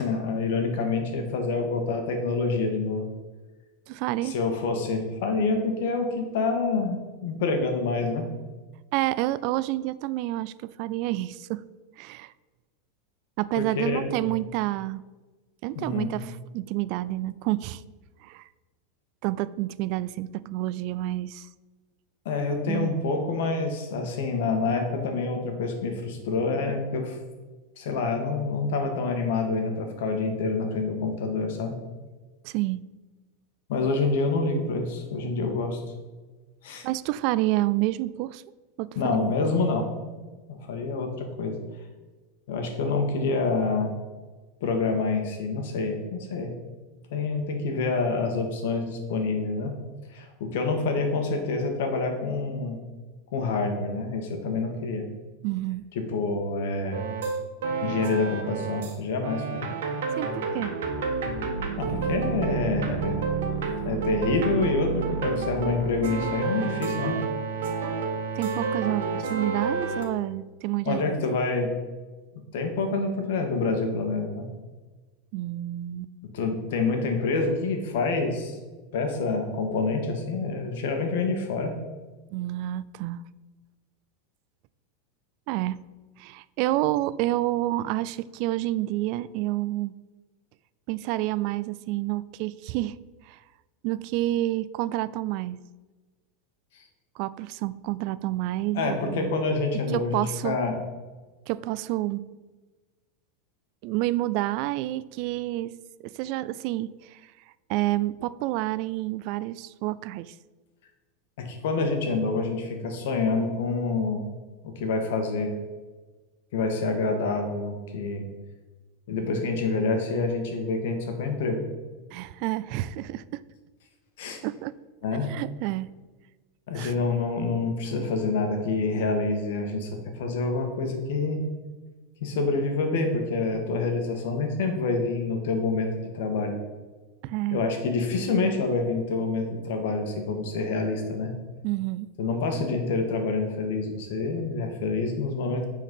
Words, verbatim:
Ironicamente, é fazer ela voltar à tecnologia de novo. Tu faria? Se eu fosse, faria, porque é o que tá empregando mais, né? É, eu- hoje em dia também eu acho que eu faria isso. Apesar de eu não ter Porque, muita. Eu não tenho muita f- hum, intimidade, né? Com tanta intimidade assim com tecnologia, mas. é, eu tenho um pouco, mas assim, na, na época também outra coisa que me frustrou é que eu, sei lá, eu não, não tava tão animado ainda para ficar o dia inteiro na frente do computador, sabe? Sim. Mas hoje em dia eu não ligo para isso. Hoje em dia eu gosto. Mas tu faria o mesmo curso? Ou tu faria? Não, mesmo não. Eu faria outra coisa. Eu acho que eu não queria programar em si. Não sei, não sei. Tem, tem que ver a- as opções disponíveis, né? O que eu não faria com certeza é trabalhar com, com hardware, né? Isso eu também não queria. Uhum. Tipo, é, engenharia da computação. Jamais faria. Sim, por quê? Ah, porque é, é terrível e outra que para você arrumar emprego nisso aí não é difícil, não. Tem poucas oportunidades ou é- tem muita Onde é que tu gente? vai? Tem poucas oportunidades no Brasil, pelo menos, né? Hum. Tu- tem muita empresa que faz peça, componente assim, é, geralmente vem de fora. Ah, tá. É. Eu, eu acho que hoje em dia eu pensaria mais assim no que, que no que contratam mais. Qual a profissão que contratam mais É, e, porque quando a gente e é que eu novo, a gente posso fica. que eu posso me mudar e que seja assim é, popular em vários locais. É que quando a gente é novo, a gente fica sonhando com o que vai fazer, o que vai ser agradável, o que. E depois que a gente envelhece, a gente vê que a gente só quer emprego, né? É, A gente não, não, não precisa fazer nada que realize, a gente só quer fazer alguma coisa que, que sobreviva bem, porque a tua realização nem sempre vai vir no teu momento de trabalho. Eu é. acho que dificilmente ela vai vir no teu momento de trabalho, assim, vamos ser realista, né? Uhum. Você não passa o dia inteiro trabalhando feliz, você é feliz nos momentos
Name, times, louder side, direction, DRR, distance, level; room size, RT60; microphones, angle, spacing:
voice 1, 0.0-3.1 4.2-8.3 13.6-14.3 15.7-16.1 22.2-27.2 27.8-31.8 33.7-35.8 36.6-36.9 38.9-39.9 40.5-41.6 42.5-43.9 44.6-46.5 47.1-49.7 50.1-52.8 53.3-55.1 55.9-57.0 57.8-59.7 61.8-63.3 63.8-67.2 70.8-71.7 72.5-74.5 76.2-78.6 78.9-81.7 96.7-96.8 98.7-100.8 111.4-114.3 114.6-115.6 116.5-118.2 119.1-121.6 124.2-124.4 125.0-125.3 126.7-129.9 130.2-131.4 132.2-136.6 137.5-141.3 142.2-145.6, left 3 dB, 75° left, 4 dB, 1.8 m, -27 dB
voice 2, 3.9-4.3 8.9-11.7 12.0-12.3 13.4-15.0 15.6-17.8 18.2-18.4 19.2-21.5 22.7-22.9 32.4-32.8 36.8-38.4 38.8-39.4 55.4-55.8 60.2-60.7 68.4-71.2 75.3-76.1 82.3-83.2 85.5-85.8 86.2-89.9 90.9-93.0 93.3-93.4 93.8-95.6 97.2-99.3 99.9-100.6 101.5-102.2 103.8-105.7 106.0-107.2 107.7-110.3 122.1-123.4 124.4-124.7 125.3-125.9 126.7-126.9 137.2-137.6 141.6-142.1, right 16 dB, 50° right, 17 dB, 0.3 m, -29 dB
sound 1, 56.9-58.9 59.2-70.0, right 4 dB, 80° right, 1.4 m, -29 dB
9.5 x 4.6 x 5.4 m, 1.3 s
supercardioid pair, 140°, 0 cm